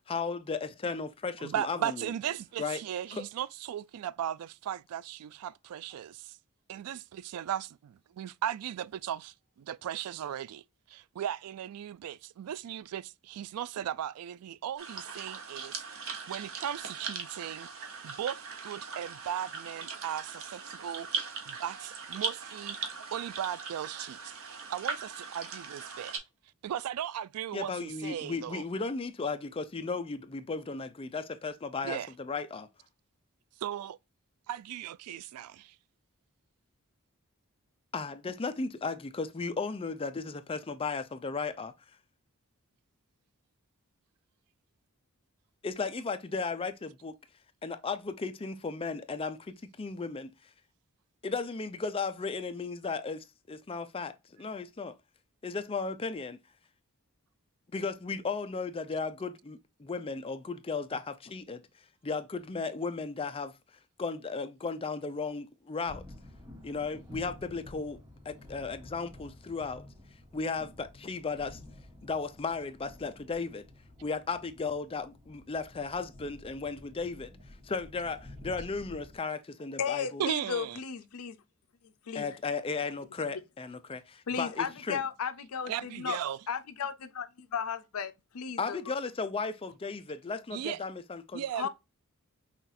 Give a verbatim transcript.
how the external pressures will But have but on you, in this bit right? here, Co- he's not talking about the fact that you've had pressures. In this bit here, that's we've argued the bit of the pressures already. We are in a new bit. This new bit, he's not said about anything. All he's saying is, when it comes to cheating, both good and bad men are susceptible, but mostly only bad girls cheat. I want us to argue this bit because I don't agree with Yeah, what but he's you, you, saying, we, we though. we don't need to argue because you know you we both don't agree. That's a personal bias Yeah. of the writer. So argue your case now. Ah, there's nothing to argue because we all know that this is a personal bias of the writer. It's like if I today I write a book and I'm advocating for men and I'm critiquing women, it doesn't mean because I've written it means that it's it's now fact. No, it's not. It's just my opinion. Because we all know that there are good m- women or good girls that have cheated. There are good me- women that have gone uh, gone down the wrong route. You know, we have biblical ex- uh, examples throughout. We have Bathsheba that's that was married but slept with David. We had Abigail that m- left her husband and went with David. So there are there are numerous characters in the Hey, Bible. please, oh, please, please, please, please, And uh, and no credit, and no credit. please. But it's true. Abigail, Abigail did not. Abigail. Abigail did not leave her husband. Please, oh. Abigail is the wife of David. Let's not Yeah, get that misconstrued. yeah.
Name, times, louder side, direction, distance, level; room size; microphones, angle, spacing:
voice 1, 0.1-2.1 2.6-2.8 3.1-3.2 27.5-32.7 37.9-41.7 45.6-47.1 47.6-50.3 51.2-55.0 55.4-56.4 57.7-61.6 62.0-63.5 64.0-66.0 66.6-68.0 68.3-69.8 70.3-71.6 72.0-73.6 74.0-77.3 77.6-80.3 82.1-85.0 88.6-91.7, left 4 dB, 25° left, 0.4 m, -35 dB
voice 2, 1.4-6.4 6.7-10.6 10.9-15.8 16.3-21.1 21.5-22.8 23.1-24.3 24.7-26.1 26.6-28.6 31.8-32.1 33.6-34.0 34.5-35.8 80.2-80.8 85.7-86.4 90.5-90.8 91.3-91.7, right 10 dB, 85° right, 0.3 m, -37 dB
sound 1, 14.8-26.2, right 5 dB, 65° right, 1.0 m, -40 dB
sound 2, 65.8-79.2, left 1 dB, 20° right, 1.1 m, -51 dB
voice 3, 79.8-81.4 82.1-82.3 83.3-83.4 84.3-86.2 86.5-87.2 87.5-88.8 91.5-91.7, left 6 dB, 75° left, 0.6 m, -34 dB
5.8 x 2.4 x 2.6 m
head